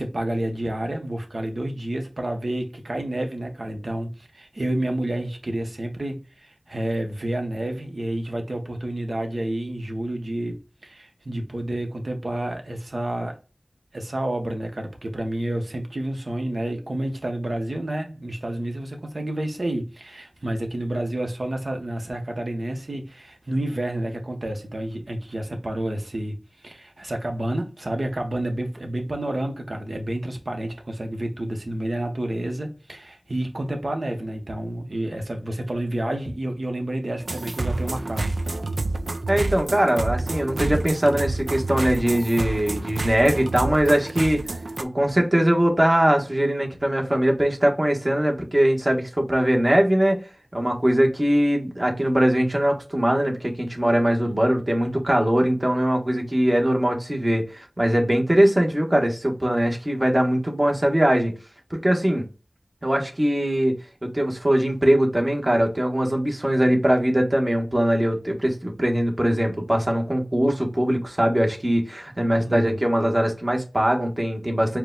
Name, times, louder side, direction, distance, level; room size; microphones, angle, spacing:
voice 1, 0.0-13.4 13.9-38.4 72.4-72.8, right 1 dB, 70° right, 1.0 m, -29 dB
sound 1, 37.2-44.8, right 2 dB, 85° right, 0.4 m, -29 dB
voice 2, 39.3-44.4 44.8-50.2 50.5-61.3 61.7-62.2 62.8-63.7 64.0-74.8, right 1 dB, 30° right, 1.2 m, -21 dB
4.7 x 2.3 x 3.8 m
wide cardioid pair, 40°, 0 cm